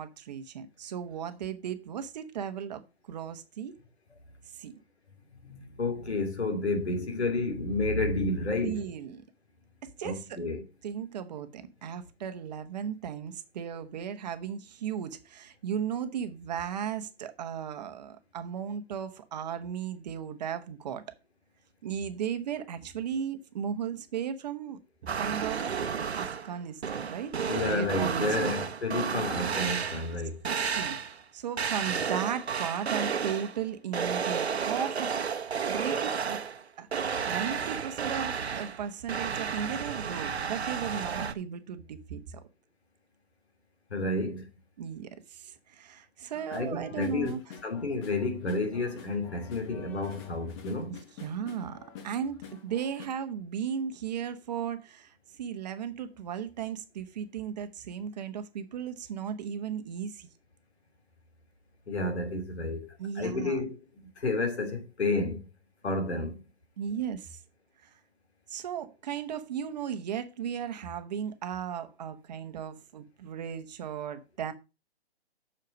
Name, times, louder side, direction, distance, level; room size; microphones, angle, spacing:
voice 1, 0.0-2.8 3.1-3.8 4.5-4.7 8.6-9.2 9.8-10.4 10.8-21.0 21.8-24.8 25.1-25.9 26.1-27.3 27.6-28.5 30.6-31.0 31.3-35.2 35.6-36.4 36.8-42.4 44.8-47.5 50.9-60.3 63.0-63.6 66.8-67.4 67.8-67.9 68.5-74.5, right 8 dB, 40° right, 1.1 m, -36 dB
voice 2, 5.4-8.8 10.0-10.6 27.5-30.4 43.9-44.5 46.5-47.3 47.6-50.9 61.9-65.5 65.8-66.4, left 2 dB, 80° left, 2.9 m, -31 dB
sound 1, 25.1-26.5 26.8-30.2 30.4-31.2 31.6-33.6 33.9-36.6 36.9-41.3, right 6 dB, 80° right, 1.1 m, -32 dB
sound 2, 46.3-53.1, left 7 dB, 25° left, 1.3 m, -48 dB
6.7 x 6.5 x 5.3 m
hypercardioid pair, 145°, 32 cm